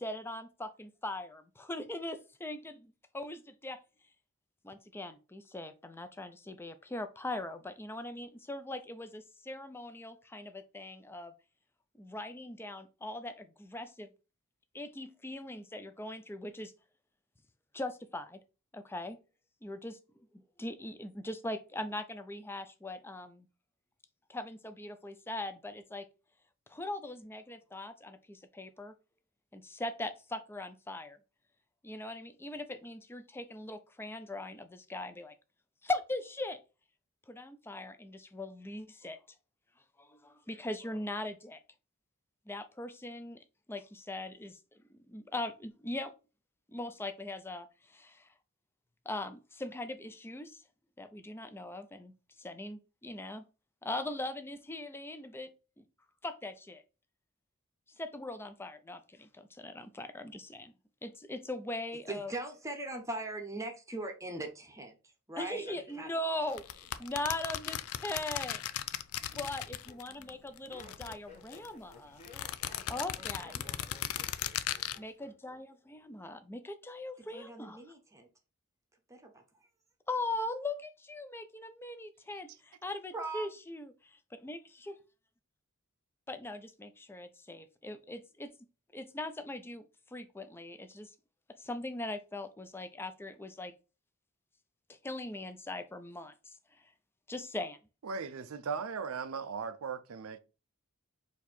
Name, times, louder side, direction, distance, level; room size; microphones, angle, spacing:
voice 1, 0.0-3.8 4.6-11.3 12.0-14.1 14.7-16.7 17.7-18.4 18.7-19.2 19.6-20.0 20.6-23.5 24.3-26.1 26.7-28.9 29.5-31.2 31.8-35.3 35.8-36.6 37.3-39.2 40.0-41.6 42.5-44.6 44.9-46.1 46.7-48.3 49.1-50.6 51.0-53.4 53.8-55.5 55.8-55.9 56.2-56.8 58.0-60.7 61.0-62.3 65.4-66.6 67.0-68.6 69.3-72.2 72.9-73.9 75.0-77.8 80.1-83.9 84.3-85.0 86.3-88.5 88.9-89.8 90.1-91.1 91.6-93.7 95.0-96.5 97.3-97.8, left 2 dB, 10° left, 0.4 m, -40 dB
voice 2, 62.1-64.9 65.3-66.3 77.2-78.3 79.1-79.4 83.1-83.5, right 2 dB, 15° right, 0.8 m, -40 dB
sound 1, 66.5-70.3 70.6-71.7 72.2-75.0, left 11 dB, 85° left, 0.4 m, -37 dB
Laughter, 69.0-75.6 75.8-76.3, left 2 dB, 35° left, 1.3 m, -55 dB
voice 3, 98.0-100.4, right 5 dB, 90° right, 0.5 m, -38 dB
4.6 x 2.7 x 4.2 m
head